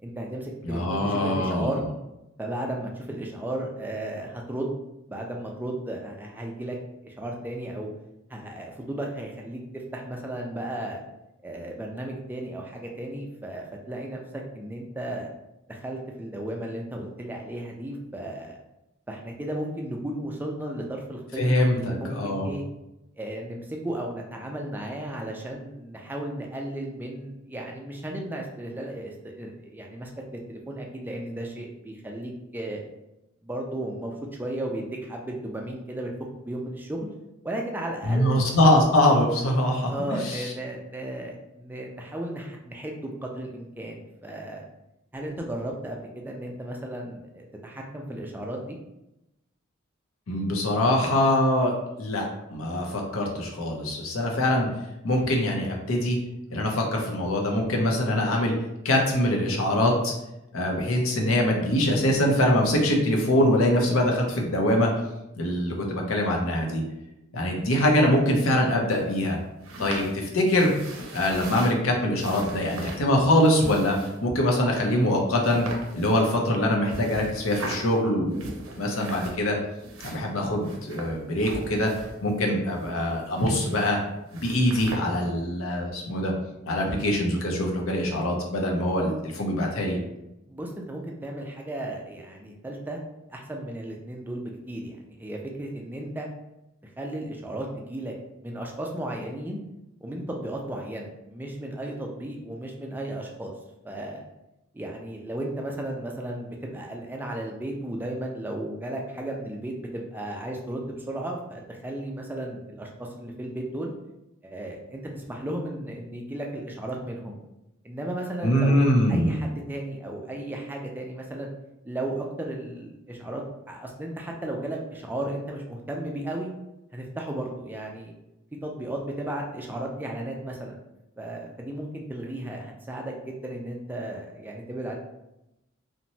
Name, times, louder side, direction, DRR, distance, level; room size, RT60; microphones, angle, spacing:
voice 1, 0.0-1.8 2.4-4.7 5.1-6.8 7.0-7.9 8.3-11.0 11.4-15.3 15.7-18.6 19.1-21.4 21.7-22.6 23.2-32.8 33.4-36.1 36.4-37.1 37.4-38.5 39.9-44.6 45.1-48.8 90.5-93.0 93.3-96.3 97.0-98.1 98.4-99.6 100.0-103.5 103.8-104.3 104.7-113.9 114.4-117.4 117.8-118.8 119.1-121.5 121.8-126.5 126.9-128.1 128.6-130.8 131.2-135.0, right 1 dB, 10° right, 0 dB, 0.3 m, -34 dB
voice 2, 0.6-1.8 21.4-22.5 38.0-39.9 40.2-40.4 50.3-54.7 55.0-56.2 56.5-58.5 58.8-60.1 60.5-64.9 65.4-66.8 67.3-69.4 69.8-70.7 71.1-75.7 75.9-79.6 80.0-81.9 82.2-84.0 84.3-86.3 86.7-90.0 118.4-119.4, left 1 dB, 85° left, 0 dB, 0.6 m, -23 dB
sound 1, 69.0-71.7 72.2-73.0 73.4-74.2 74.9-75.0 75.4-76.5 76.9-78.0 78.3-79.5 79.8-82.4 82.7-84.0 84.3-85.0, right 2 dB, 80° right, 0.5 m, -40 dB
2.9 x 2.1 x 2.6 m, 0.90 s
head